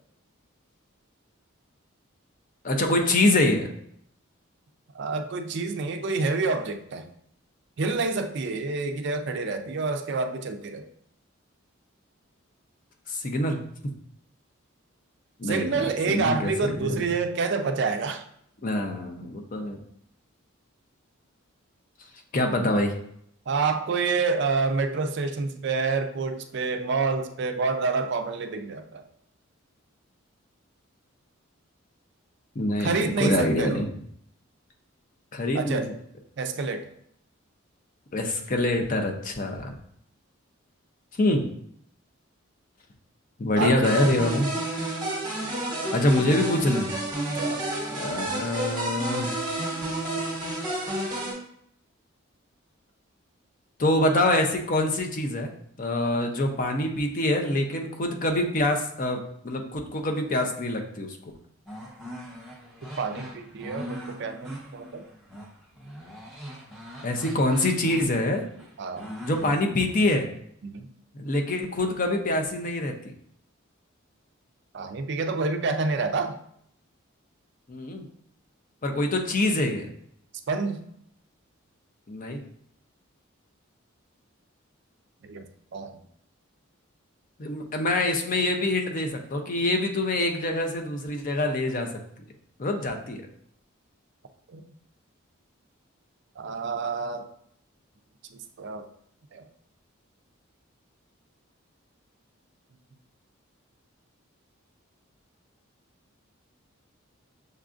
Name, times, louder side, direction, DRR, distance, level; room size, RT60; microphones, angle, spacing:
voice 1, 2.6-3.7 13.1-13.6 15.4-15.8 16.1-17.0 18.6-19.8 22.3-22.9 32.6-33.9 35.3-35.9 38.1-39.7 41.2-41.5 43.4-44.5 45.9-46.9 48.0-49.3 53.8-55.5 55.8-61.2 67.0-68.4 69.2-70.3 71.1-72.9 77.7-78.1 78.8-79.9 82.1-82.4 87.4-91.9 92.6-93.2, left 1 dB, 40° left, 4 dB, 0.5 m, -25 dB
voice 2, 4.9-7.1 7.8-10.9 15.4-18.2 23.5-29.0 32.8-33.9 35.5-35.9 36.4-36.9 43.6-44.1 47.3-47.7 63.0-65.0 68.8-69.1 70.6-70.9 74.7-76.4 80.5-80.8 85.2-85.5 85.7-86.0 94.5-94.6 96.4-97.2 98.3-98.8 99.3-99.5, right 4 dB, 55° right, 7 dB, 0.4 m, -28 dB
sound 1, 43.8-51.3, right 1 dB, 20° right, 1.0 m, -30 dB
sound 2, 61.7-69.6, equal, ahead, 0.7 m, -41 dB
6.5 x 2.4 x 2.4 m, 0.69 s
head